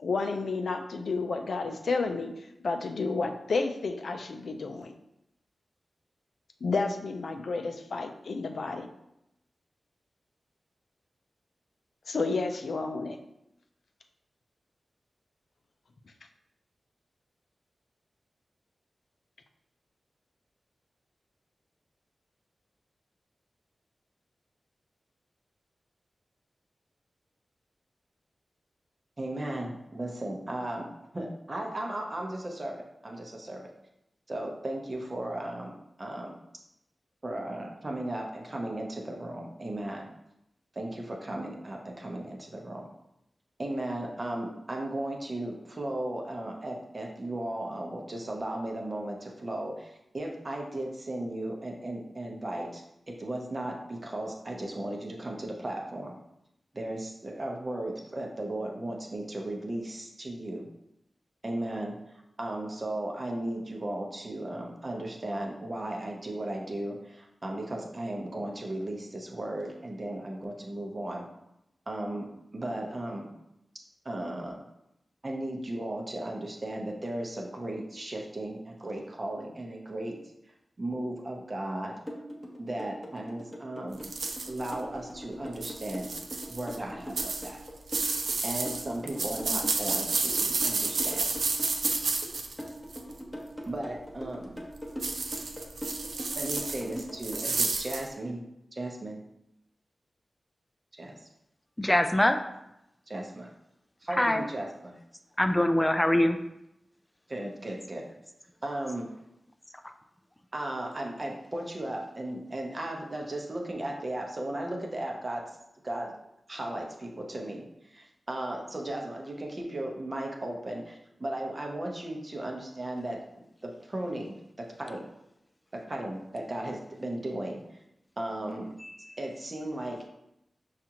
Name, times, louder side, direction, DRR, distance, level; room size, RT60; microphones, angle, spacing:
voice 1, 0.0-2.3 2.6-4.9 6.6-8.9 12.1-13.2, left 3 dB, 80° left, 5 dB, 0.4 m, -31 dB
voice 2, 29.2-33.7 34.3-36.4 37.2-40.1 40.7-42.9 43.6-56.2 56.7-60.7 61.4-71.3 71.9-73.3 74.0-74.6 75.2-80.2 80.8-82.0 82.6-84.0 84.5-86.1 86.5-87.6 88.4-91.3 93.6-94.5 96.3-98.4 98.7-99.2 101.0-101.2 103.1-103.5 104.0-104.9 107.3-108.1 108.6-109.1 110.5-115.5 115.8-116.1 116.5-117.6 117.9-123.2 123.6-125.1 125.7-127.8 128.2-128.7 129.2-130.1, right 1 dB, 35° right, 0 dB, 0.7 m, -36 dB
sound 1, 82.1-97.5, equal, 5° right, 0.8 m, -41 dB
sound 2, 84.0-84.7 85.5-86.8 87.2-93.1 95.0-98.0, right 3 dB, 85° right, 0.4 m, -31 dB
voice 3, 101.8-102.4 104.2-104.4 105.4-106.4 128.8-129.2, left 1 dB, 15° left, 7 dB, 0.3 m, -24 dB
5.7 x 2.4 x 2.9 m, 0.83 s
wide cardioid pair, 90°, 0 cm